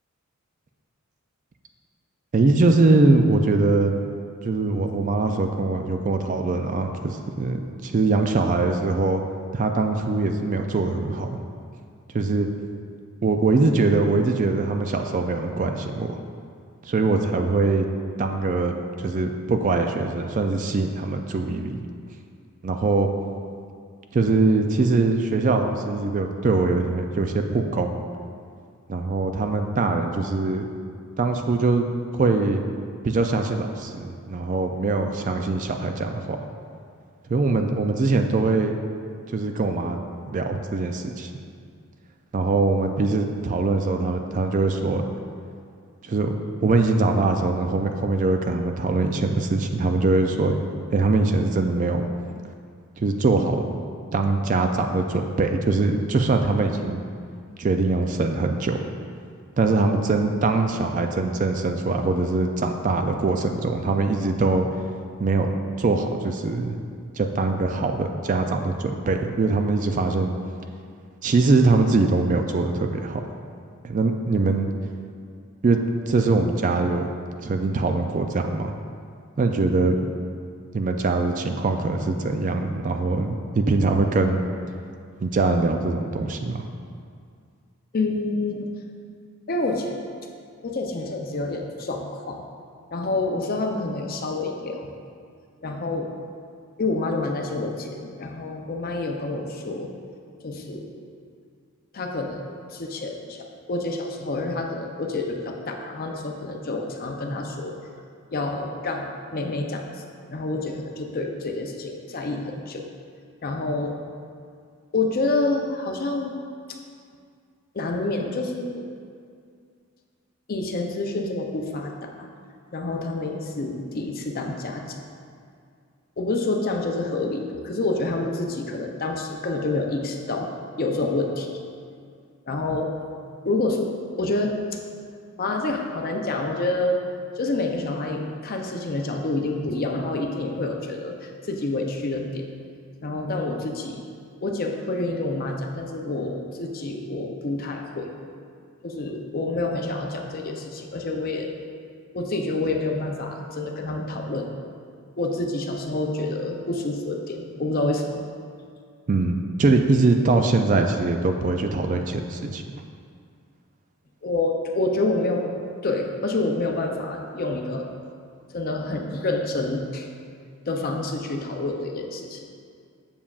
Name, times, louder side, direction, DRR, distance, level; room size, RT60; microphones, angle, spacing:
voice 1, 2.3-4.0 4.4-9.2 9.5-11.4 12.1-12.5 13.2-16.1 16.8-17.9 18.2-21.8 22.6-23.1 24.1-28.0 28.9-30.7 31.2-31.9 32.1-32.6 33.0-36.4 37.3-38.8 39.3-40.0 40.3-41.3 42.3-45.1 46.0-46.3 46.6-50.6 50.9-52.1 53.0-53.6 54.1-57.0 57.6-58.8 59.6-64.7 65.2-65.5 65.8-66.8 67.2-70.3 71.2-73.2 73.8-74.7 75.6-75.8 76.1-77.1 77.4-78.7 79.4-80.0 80.7-84.4 85.2-86.7 159.1-162.6, right 3 dB, 35° right, 5 dB, 0.3 m, -22 dB
voice 2, 87.9-88.7 89.5-90.0 90.6-92.4 92.9-94.9 95.6-96.1 96.8-99.9 100.4-101.0 101.9-107.7 108.3-109.8 110.3-112.8 113.4-114.0 114.9-116.3 117.7-118.9 120.5-121.9 122.2-122.3 122.7-125.0 126.2-130.5 130.8-131.6 132.5-132.9 133.4-133.9 134.2-134.5 135.4-136.9 137.4-142.5 143.0-144.0 144.4-148.1 148.8-151.5 152.1-154.5 155.2-158.2 164.2-165.5 165.8-167.9 168.5-170.1 170.7-172.4, left 2 dB, 40° left, 2 dB, 0.5 m, -28 dB
7.3 x 7.0 x 2.4 m, 2.2 s
head